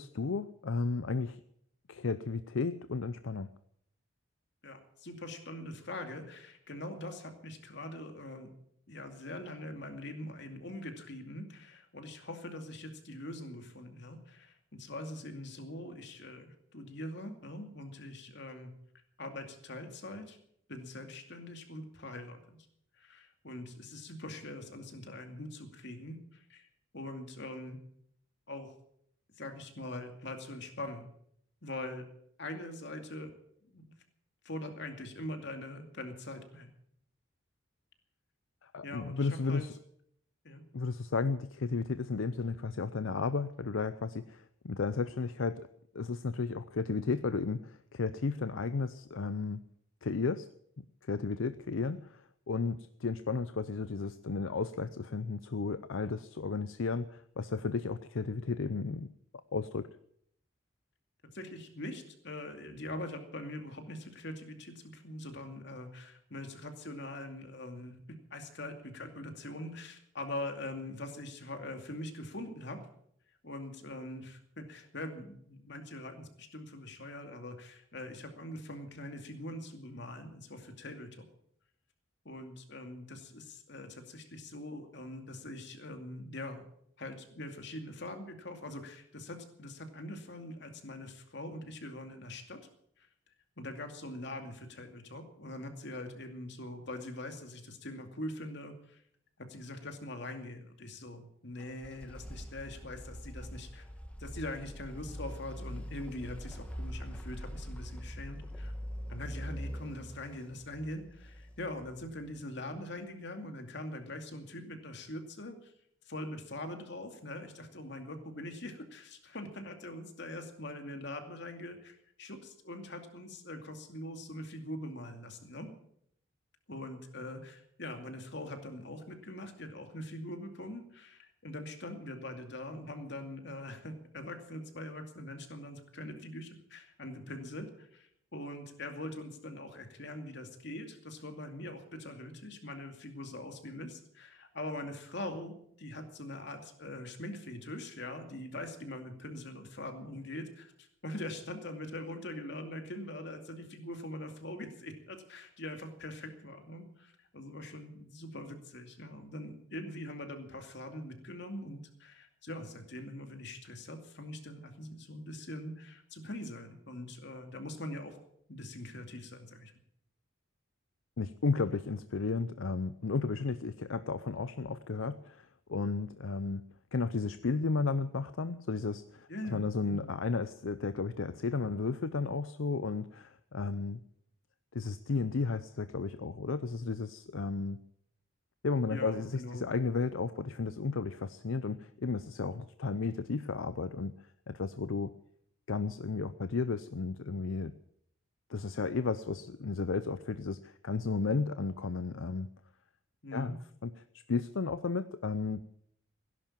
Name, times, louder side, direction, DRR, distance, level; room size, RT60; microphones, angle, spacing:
voice 1, 0.0-1.4 1.9-3.5 38.7-39.7 40.7-45.7 45.9-49.6 50.0-50.5 50.8-59.1 59.5-59.9 171.2-184.0 184.7-187.8 188.6-195.1 195.7-197.7 198.5-202.5 203.3-203.6 203.8-203.9 204.3-205.8, left 4 dB, 80° left, 13 dB, 0.6 m, -33 dB
voice 2, 4.6-8.5 8.9-18.7 19.2-20.4 20.7-22.4 23.0-26.7 26.9-27.8 28.5-28.7 29.4-31.1 31.6-32.1 32.4-33.3 33.6-33.8 34.4-36.7 38.8-39.7 40.4-40.6 61.3-68.0 68.3-72.8 73.4-81.2 82.2-86.6 87.0-92.6 93.0-93.1 93.6-99.0 99.4-103.8 104.2-108.7 109.1-115.7 116.1-125.7 126.7-145.5 145.8-168.2 168.5-169.7 179.3-180.1 188.9-189.7 203.2-203.5, left 1 dB, 60° left, 5 dB, 2.5 m, -43 dB
sound 1, 101.6-112.4, equal, 5° left, 1.6 m, -43 dB
16.5 x 11.0 x 7.4 m, 0.69 s
head